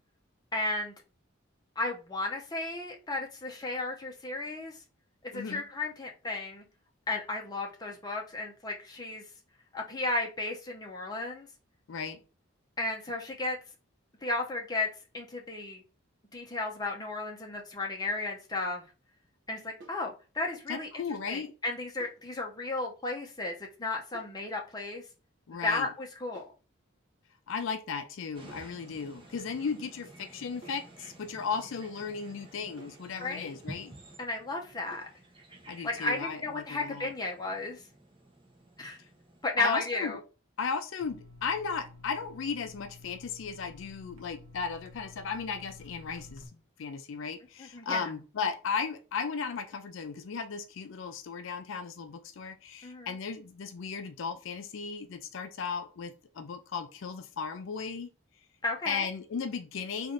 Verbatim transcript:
and I want to say that it's the Shay Archer series. It's a mm-hmm. true crime t- thing, and I loved those books, and it's like she's a P I based in New Orleans. Right. And so she gets, the author gets into the details about New Orleans and the surrounding area and stuff, and it's like, oh, that is really That's cool, interesting. Right? And these are these are real places. It's not some made up place. Right. That was cool. I like that too. I really do. Because then you get your fiction fix, but you're also learning new things, whatever right? it is, right? And I love that. I do like, too. Like, I didn't I, know what the heck a beignet was. But now I, also, I do. I also, I'm not, I don't read as much fantasy as I do, like, that other kind of stuff. I mean, I guess Anne Rice is fantasy, right? Yeah. Um, but I, I went out of my comfort zone because we have this cute little store downtown, this little bookstore, mm-hmm. and there's this weird adult fantasy that starts out with a book called Kill the Farm Boy. Okay. And in the beginning,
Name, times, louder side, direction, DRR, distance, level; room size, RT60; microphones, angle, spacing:
voice 1, 0.5-0.9 1.8-4.8 5.2-6.6 7.1-9.2 9.7-11.5 12.8-13.6 14.2-14.9 15.1-15.8 16.3-18.8 19.5-25.0 25.6-26.4 33.2-33.5 34.2-35.1 35.8-37.8 38.8-39.0 39.4-40.2 47.6-48.1 52.8-53.1 58.6-59.1, left 2 dB, 20° left, 0 dB, 0.6 m, -34 dB
voice 2, 5.3-5.6 11.9-12.2 20.7-21.5 25.5-25.9 27.5-33.9 35.7-37.1 39.6-40.2 40.6-46.5 46.8-58.1 58.9-60.1, left 5 dB, 65° left, 8 dB, 0.4 m, -36 dB
repinique-head, 19.8-20.1 22.0-22.3 24.1-24.4 26.3-26.6 28.5-28.8 30.6-30.9 32.8-33.1 34.9-35.2, right 3 dB, 60° right, 1.2 m, -53 dB
sound 1, 28.3-39.5, right 2 dB, 25° right, 0.7 m, -52 dB
sound 2, 41.0-46.5, left 2 dB, 80° right, 0.9 m, -51 dB
3.1 x 2.5 x 3.9 m, 0.33 s
head